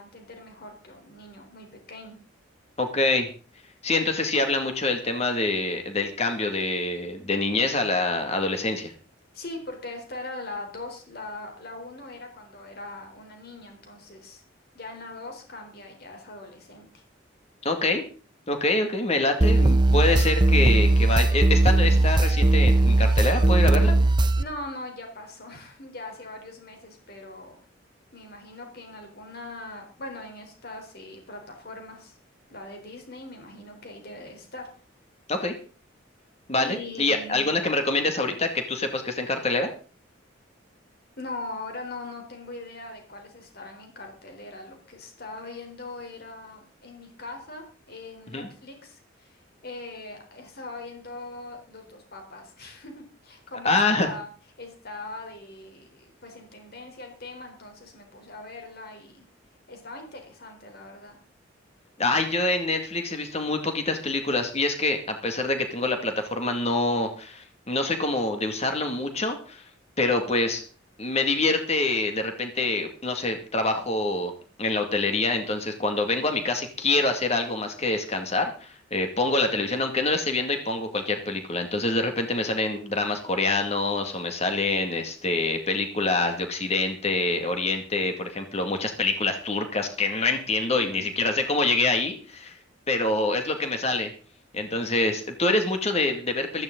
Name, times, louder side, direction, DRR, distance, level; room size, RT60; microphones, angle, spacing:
voice 1, 0.0-2.2 9.3-14.4 14.7-17.0 24.4-27.6 28.1-32.1 32.5-34.7 36.6-37.5 41.2-54.3 54.6-59.3 59.7-61.2 90.7-91.1, left 2 dB, 55° left, 3 dB, 3.8 m, -41 dB
voice 2, 2.8-3.3 3.8-8.9 17.6-18.0 18.5-24.0 35.3-35.6 36.5-39.7 48.3-48.5 53.6-54.1 62.0-69.6 70.0-70.6 71.0-74.3 74.6-92.5 92.9-94.1 94.5-96.6, left 2 dB, 35° left, 6 dB, 2.2 m, -26 dB
sound 1, 19.4-24.4, right 2 dB, 25° right, 0.6 m, -19 dB
15.5 x 14.0 x 3.9 m, 0.37 s
head